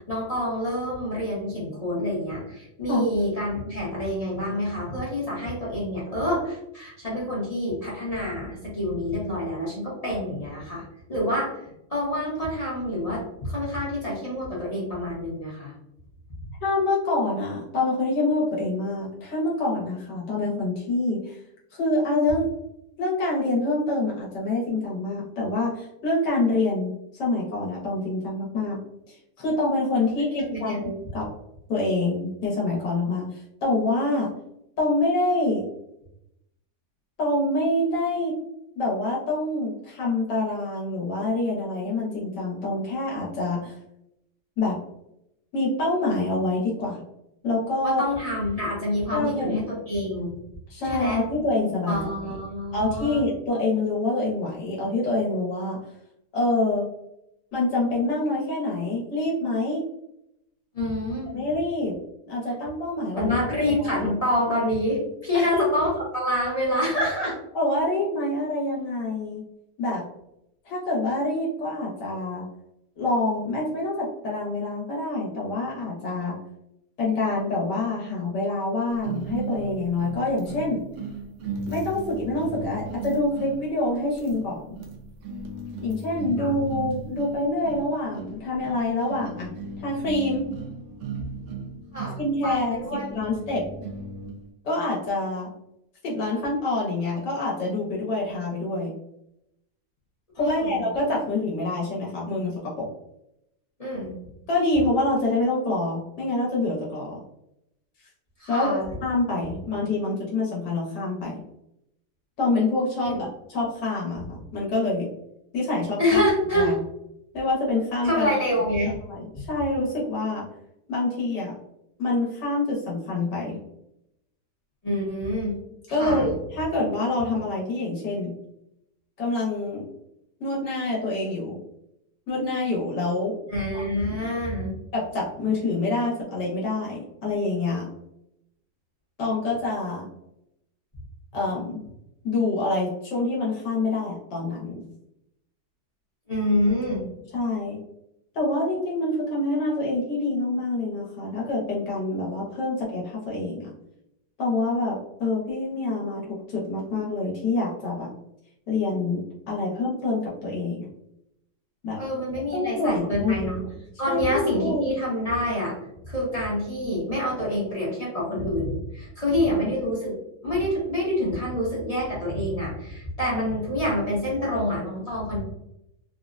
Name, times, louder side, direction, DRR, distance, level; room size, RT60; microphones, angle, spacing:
voice 1, 0.0-10.8 11.1-11.6 11.9-15.7 30.0-30.1 30.5-30.8 47.8-50.4 50.8-51.2 51.9-53.2 60.7-61.3 63.1-67.4 86.4-86.5 91.9-93.2 100.4-100.8 103.8-104.1 108.4-108.9 113.0-113.2 116.0-116.8 118.0-119.0 119.3-119.5 124.8-125.6 125.9-126.3 133.5-134.8 146.3-147.0 162.0-163.6 164.0-165.7 166.1-170.2 170.4-175.4, left 1 dB, 35° left, -6 dB, 0.6 m, -27 dB
voice 2, 16.6-21.4 21.7-22.5 23.0-28.8 29.1-31.3 31.7-34.3 34.8-35.6 37.2-38.3 38.8-43.7 44.6-44.8 45.5-47.0 47.4-48.0 49.1-49.6 50.7-52.0 52.2-52.3 52.7-55.8 56.3-56.9 57.5-59.8 61.3-62.0 62.3-64.1 65.3-65.7 67.5-69.4 69.8-70.0 70.7-72.5 73.0-76.4 77.0-80.8 81.7-84.8 85.8-89.5 89.8-90.5 92.2-92.8 93.1-93.7 94.6-95.5 96.0-98.9 100.4-102.9 104.5-107.2 108.5-108.7 109.0-111.4 112.4-115.1 115.5-116.2 116.5-116.8 117.3-118.3 119.1-120.5 120.9-121.5 122.0-123.6 125.9-128.3 129.2-129.8 130.4-131.6 132.3-133.3 134.9-137.9 139.2-140.1 141.3-141.8 142.2-144.8 147.3-147.8 148.3-153.7 154.4-158.1 158.7-160.9 161.8-162.0 162.5-163.5 164.1-164.9, left 2 dB, 80° left, -4 dB, 1.4 m, -26 dB
sound 1, 79.0-94.5, right 3 dB, 80° right, 0.6 m, -36 dB
3.5 x 2.1 x 2.4 m, 0.80 s
omnidirectional pair, 1.8 m